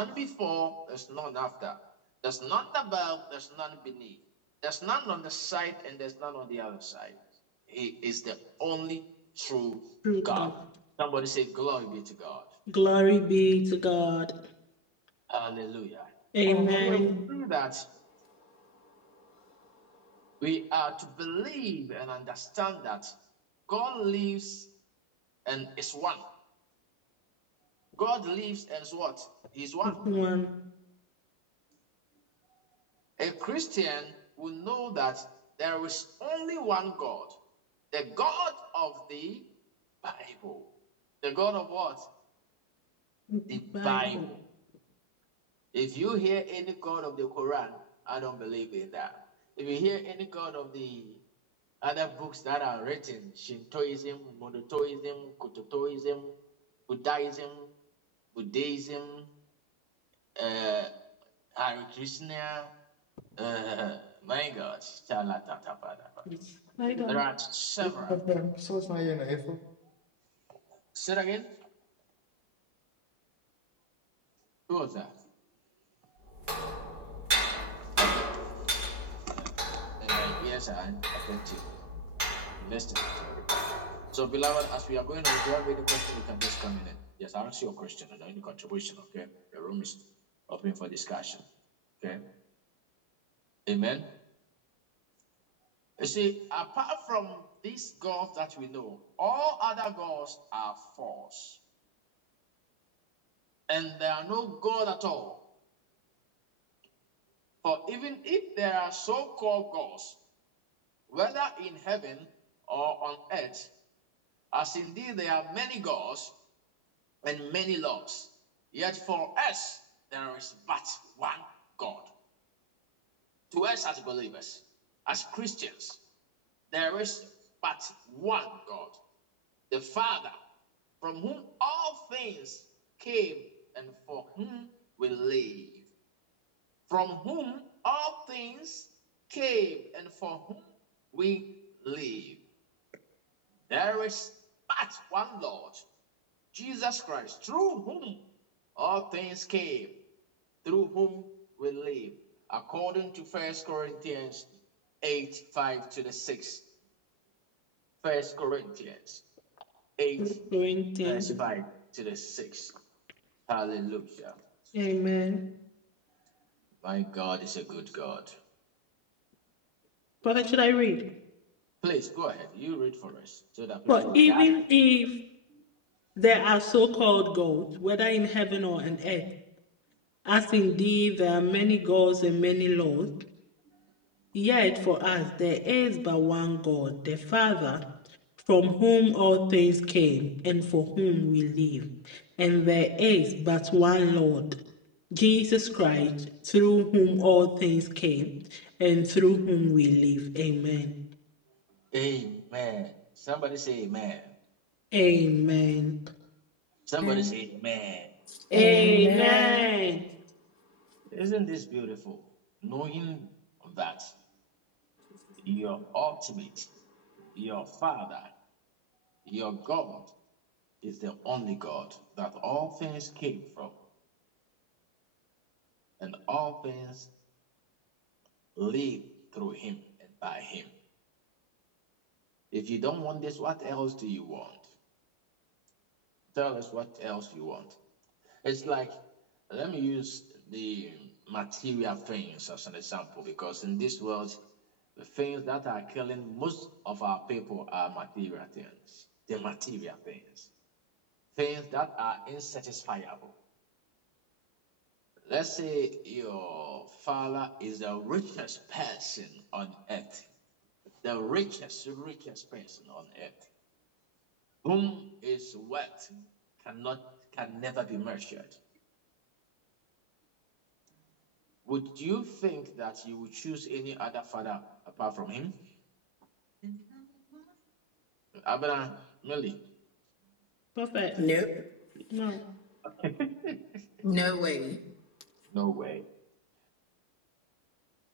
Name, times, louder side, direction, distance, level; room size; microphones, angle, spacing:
voice 1, 0.0-1.8 2.2-4.2 4.6-7.2 7.7-9.0 9.4-9.8 10.2-10.5 11.0-12.5 15.3-16.1 16.8-17.9 20.4-23.1 23.7-24.7 25.5-26.2 28.0-29.3 29.5-30.0 33.2-35.2 35.6-37.3 37.9-39.4 40.0-40.7 41.2-42.1 43.5-44.4 45.7-47.8 48.1-49.1 49.6-51.2 51.8-56.3 56.9-57.7 58.4-59.3 60.4-61.0 61.5-62.7 63.4-66.1 67.1-68.2 70.5-70.6 71.0-71.5 74.7-75.1 78.0-78.7 79.3-79.6 80.0-81.7 82.2-82.3 82.6-83.7 84.1-89.9 90.5-91.4 92.0-92.2 93.7-94.1 96.0-101.6 103.7-105.4 107.6-110.1 111.1-112.3 112.7-113.7 114.5-116.3 117.2-118.3 118.7-119.8 120.1-121.4 121.8-122.0 123.5-124.6 125.1-126.0 126.7-127.3 127.6-128.9 129.7-130.4 131.0-132.6 133.0-133.4 133.7-134.7 135.0-135.8 136.9-138.9 139.3-140.7 141.1-141.4 141.8-142.4 143.7-144.3 144.7-145.8 146.5-148.2 148.8-149.9 150.7-151.3 151.6-152.1 152.5-154.4 155.0-156.6 158.0-159.2 160.0-160.4 161.0-162.7 163.5-164.4 166.8-168.4 171.8-174.5 175.5-175.6 201.9-204.4 206.9-208.1 211.1-212.2 212.6-213.3 213.6-214.1 215.5-216.7 217.2-218.3 219.3-220.0 220.8-223.7 226.0-227.1 228.6-229.0 229.3-229.8 230.2-230.7 232.5-234.6 236.4-237.7 238.3-239.0 239.5-244.4 245.0-250.5 251.4-253.3 255.3-260.2 261.0-263.3 264.6-266.3 266.7-267.0 267.3-268.5 271.7-274.6 275.0-275.5 276.6-277.1 277.3-277.4 278.4-279.0 279.2-279.6 282.8-283.8 285.5-286.1, right 7 dB, 85° right, 2.3 m, -34 dB
voice 2, 10.0-10.5 12.7-14.3 16.3-17.1 29.8-30.5 43.3-44.2 66.3-66.4 66.8-67.2 67.8-69.6 160.2-161.4 164.7-165.4 170.2-171.0 173.9-175.1 176.2-179.2 180.2-183.1 184.3-187.8 188.5-194.4 195.1-196.1 196.4-200.9 204.9-205.9 208.5-210.0 280.8-281.1 282.1-282.4, left 3 dB, 60° left, 3.1 m, -25 dB
voice 3, 16.5-17.2 207.0-207.3 208.3-209.7 281.2-281.5 282.2-282.4 284.0-284.8, left 4 dB, 40° left, 2.8 m, -28 dB
sound 1, 76.3-87.0, equal, 45° right, 6.9 m, -34 dB
28.5 x 15.5 x 8.1 m
omnidirectional pair, 2.3 m